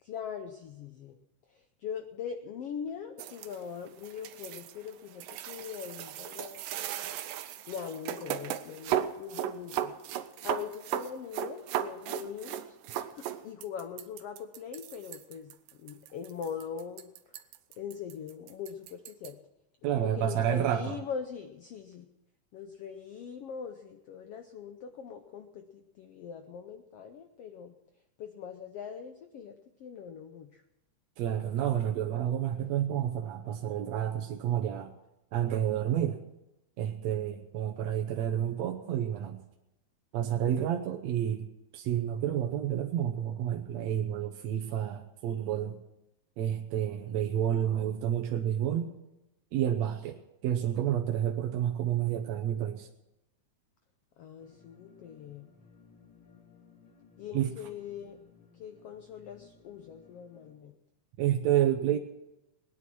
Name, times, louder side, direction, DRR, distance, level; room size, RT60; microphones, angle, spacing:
voice 1, 0.0-1.2 1.5-7.2 7.7-12.8 13.1-17.5 17.8-19.4 19.9-22.1 22.5-27.8 28.2-30.6 54.2-55.5 57.2-58.2 58.5-60.8, left 7 dB, 85° left, 7 dB, 1.3 m, -42 dB
sound 1, 3.2-19.3, right 11 dB, 85° right, 2.4 m, -36 dB
voice 2, 19.8-21.0 31.2-34.9 35.3-36.2 36.8-39.4 40.1-41.5 41.7-45.8 46.4-48.9 49.5-52.9 57.3-57.5 61.2-62.0, right 10 dB, 70° right, 4 dB, 1.8 m, -30 dB
sound 2, 54.4-60.5, left 6 dB, 70° left, 5.7 m, -59 dB
19.0 x 10.0 x 6.1 m, 0.92 s
omnidirectional pair, 3.8 m